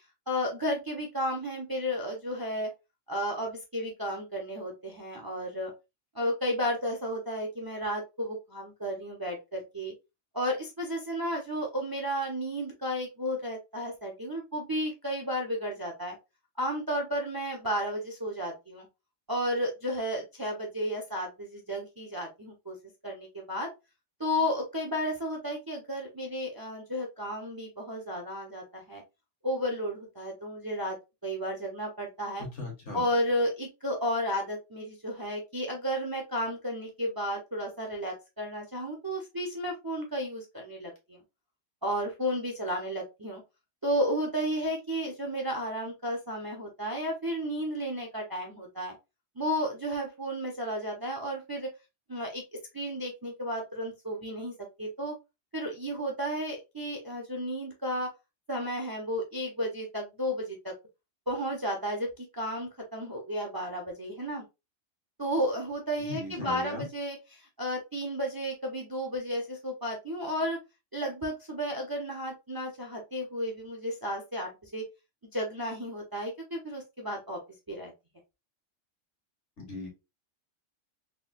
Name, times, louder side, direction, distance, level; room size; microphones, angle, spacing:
voice 1, 0.3-2.7 3.1-5.7 6.1-9.9 10.3-16.2 16.6-18.9 19.3-22.8 23.0-23.7 24.2-29.0 29.4-31.0 31.2-32.4 32.9-41.2 41.8-43.4 43.8-48.9 49.4-51.7 52.1-52.4 52.7-54.5 54.8-55.1 55.5-58.1 58.5-60.7 61.3-64.4 65.2-70.6 70.9-74.8 75.3-77.4 77.7-77.9, equal, 30° right, 0.4 m, -33 dB
voice 2, 32.4-33.0 66.1-66.8 79.6-79.9, left 2 dB, 75° left, 1.6 m, -38 dB
3.7 x 2.2 x 2.5 m
omnidirectional pair, 1.2 m